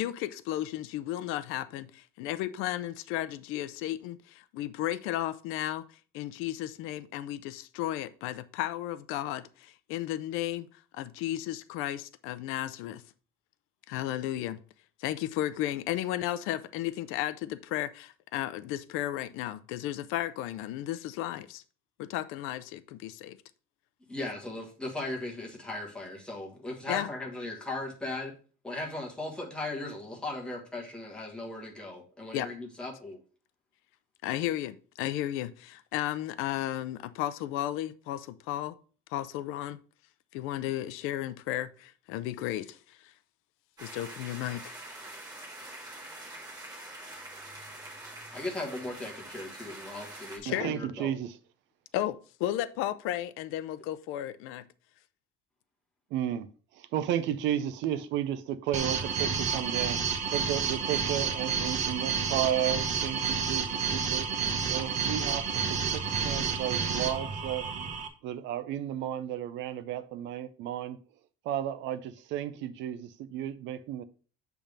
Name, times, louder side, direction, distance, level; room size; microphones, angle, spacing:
voice 1, 0.0-10.7 10.9-13.0 13.9-14.6 15.0-21.6 22.0-23.4 26.9-27.1 32.3-32.5 34.2-38.7 39.1-39.8 40.3-43.1 43.8-44.8 50.4-50.8 51.9-54.6, left 13 dB, 85° left, 0.5 m, -34 dB
voice 2, 24.1-28.3 28.6-33.2 48.3-51.1, left 2 dB, 5° left, 1.4 m, -38 dB
sound 1, 43.8-50.4, right 1 dB, 20° right, 1.8 m, -45 dB
voice 3, 50.5-51.4 56.1-56.5 56.8-60.0 60.3-64.3 64.7-67.9 68.2-71.0 71.4-74.0, right 11 dB, 60° right, 0.5 m, -33 dB
sound 2, 58.7-68.1, right 6 dB, 35° right, 0.7 m, -30 dB
7.3 x 3.5 x 5.1 m
cardioid pair, 180°, 21 cm